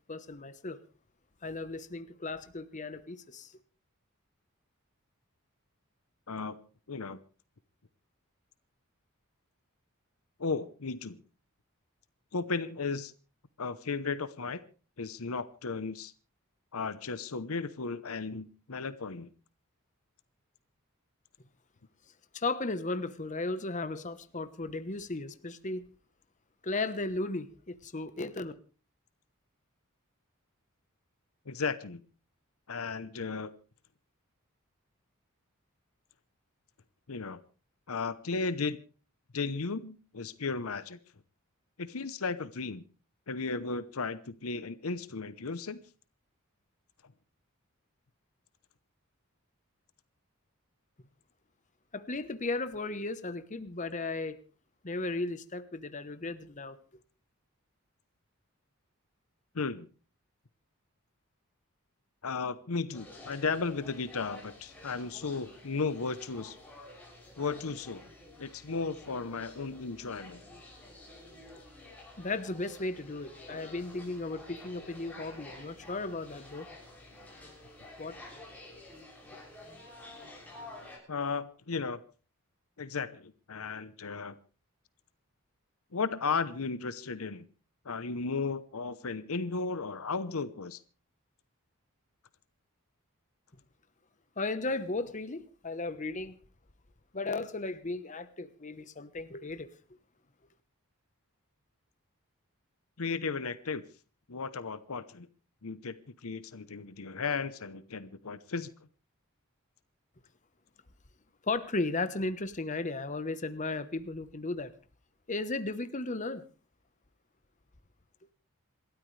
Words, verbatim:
person myself. I love listening to classical piano pieces. Uh, you know, oh, me too. Chopin is a favorite of mine. His nocturnes are just so beautiful and melancholy. Chopin is wonderful. I also have a soft spot for Debussy, especially Claire de Lune. It's so eternal. Exactly. And, uh, you know, uh, Clay de Delune is pure magic. It feels like a dream. Have you ever tried to play an instrument yourself? I played the piano for years as a kid, but I never really stuck with it. I regret it now. Hmm. Uh, me too. I dabble with the guitar, but I'm so no virtuous virtuoso. It's more for my own enjoyment. That's the best way to do it. I've been thinking about picking up a new hobby. I'm not sure about that though. What? Uh, you know, exactly. And uh, what are you interested in? Are you more of an indoor or outdoor person? I enjoy both really. I love reading, but I also like being active, maybe something creative. Creative and active. What about pottery? You get to create something with your hands and it can be quite physical. Pottery, that's an interesting idea. I always admire people who can do that. Is it difficult to learn?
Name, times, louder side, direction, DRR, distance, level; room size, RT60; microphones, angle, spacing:
voice 1, 0.1-0.8 1.4-3.5 22.3-25.8 26.6-28.5 51.9-54.4 54.8-56.8 72.2-76.7 78.0-78.4 94.4-96.4 97.1-99.7 111.4-114.7 115.3-116.4, left 2 dB, 35° left, 11 dB, 1.1 m, -35 dB
voice 2, 6.3-6.6 6.9-7.2 10.4-11.2 12.3-13.1 13.6-14.6 15.0-16.1 16.7-19.3 31.5-32.0 32.7-33.5 37.1-37.4 37.9-38.8 39.3-41.0 41.8-42.8 43.3-45.8 59.5-59.9 62.2-66.6 67.4-68.0 68.4-70.4 81.1-82.0 82.8-84.4 85.9-87.5 87.8-90.8 103.0-103.8 104.3-105.3 105.6-106.0 106.2-108.7, left 4 dB, 75° left, 14 dB, 0.9 m, -35 dB
sound 1, 62.9-81.0, left 1 dB, 5° left, 7.1 m, -50 dB
27.5 x 13.0 x 3.3 m, 0.37 s
head